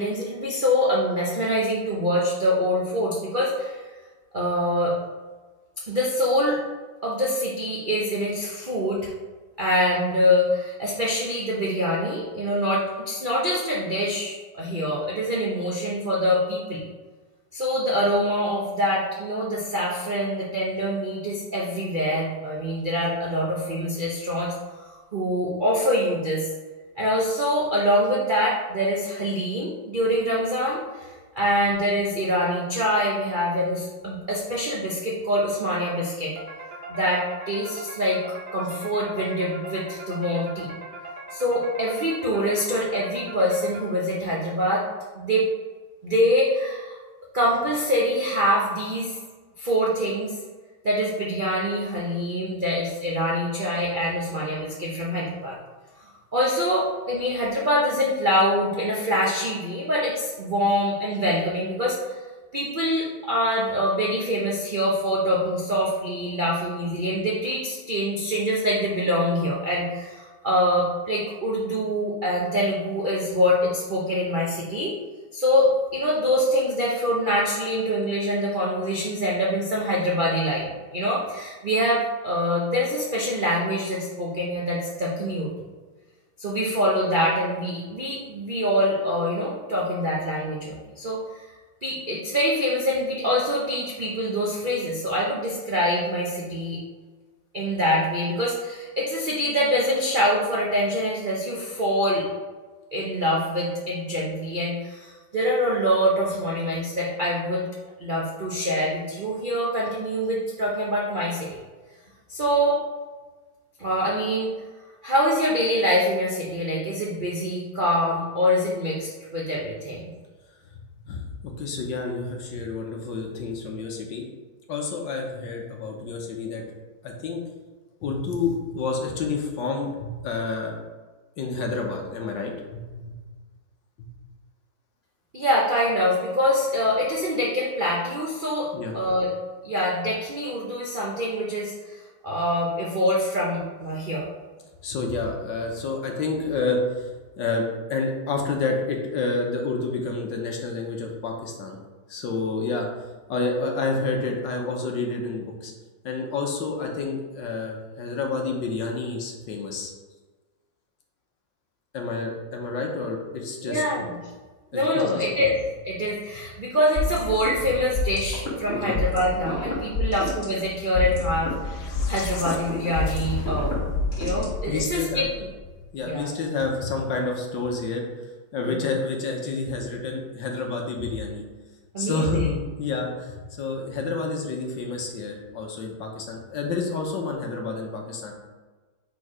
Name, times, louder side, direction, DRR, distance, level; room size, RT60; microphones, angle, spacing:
voice 1, 0.0-3.8 4.3-5.0 5.9-6.6 7.0-9.1 9.6-16.8 17.5-26.5 27.0-31.1 31.4-36.3 36.9-40.7 41.3-44.9 45.1-45.5 46.0-47.0 47.3-49.2 49.6-50.4 50.8-55.6 56.3-62.2 62.5-74.9 75.3-85.5 86.4-91.2 91.8-96.8 97.5-102.2 102.9-107.7 108.0-111.6 112.3-112.8 113.8-114.5 115.0-120.1 135.3-139.3 139.6-144.3 163.6-164.1 164.7-165.6 165.8-173.7 174.2-175.5 176.0-176.3 178.7-178.9 181.9-182.4, equal, 50° right, -4 dB, 0.6 m, -25 dB
sound 1, 36.4-44.2, right 1 dB, 80° right, 1.8 m, -40 dB
voice 2, 121.1-124.3 124.7-126.6 127.0-127.4 128.0-130.8 131.4-133.2 134.0-134.1 138.7-138.9 144.8-147.1 147.4-151.8 152.1-152.9 153.3-155.7 156.0-159.9 161.9-164.0 164.7-165.5 168.7-169.0 174.7-175.3 175.9-178.0 178.5-181.4 182.0-188.3, left 3 dB, 70° left, 1 dB, 1.5 m, -29 dB
sound 2, 167.0-174.9, left 3 dB, 35° left, 1.5 m, -29 dB
sound 3, 171.5-175.9, left 4 dB, 90° left, 1.5 m, -35 dB
4.6 x 4.5 x 4.8 m, 1.3 s
omnidirectional pair, 2.2 m